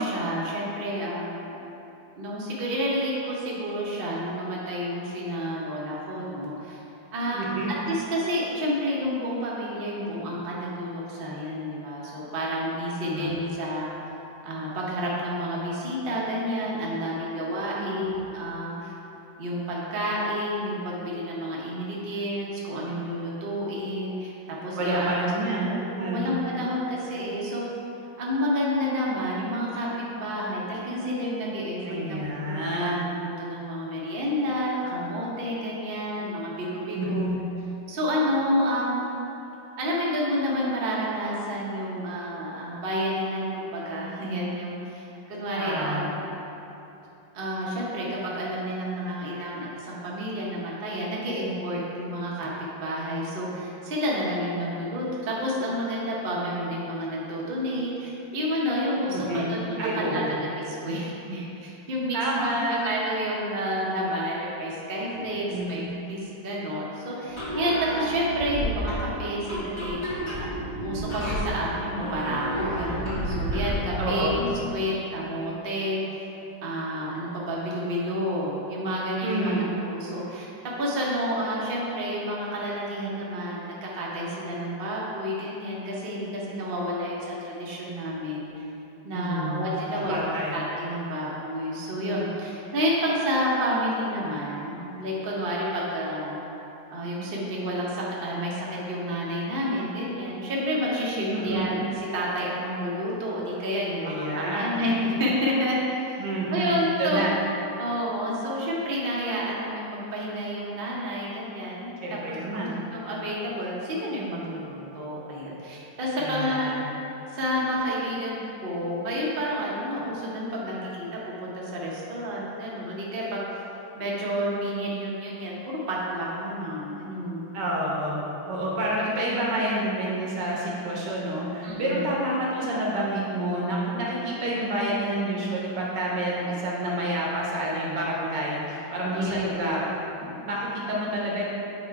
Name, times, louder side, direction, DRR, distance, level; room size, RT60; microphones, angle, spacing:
voice 1, 0.0-1.5 2.2-6.8 7.1-7.5 7.9-13.9 14.4-18.9 19.4-24.3 24.6-25.2 25.6-27.6 28.2-29.9 30.1-32.9 33.4-37.3 37.9-39.0 39.8-46.2 47.3-52.5 52.8-60.2 60.6-65.8 66.1-74.3 74.7-76.3 76.6-79.5 79.8-80.5 80.8-88.5 89.0-96.4 96.9-106.2 106.5-107.3 107.8-112.0 112.3-116.7 117.3-123.4 124.0-127.5 131.6-132.1 139.1-139.7, equal, 40° right, -5 dB, 0.8 m, -30 dB
voice 2, 7.3-7.7 13.0-13.3 17.8-18.0 24.8-25.7 26.0-26.2 31.8-33.0 36.9-37.3 45.5-46.0 59.1-59.5 59.8-60.4 62.1-62.8 65.3-65.7 74.0-74.3 79.2-79.7 89.1-89.5 90.1-90.5 101.3-101.7 104.0-104.8 106.2-107.3 112.0-112.7 116.2-116.8 127.5-128.2 128.5-139.8 140.2-141.4, right 1 dB, 65° right, -4 dB, 1.6 m, -28 dB
sound 1, 67.3-74.6, right 1 dB, 20° left, 1.0 m, -31 dB
7.9 x 3.0 x 4.6 m, 3.0 s
omnidirectional pair, 2.1 m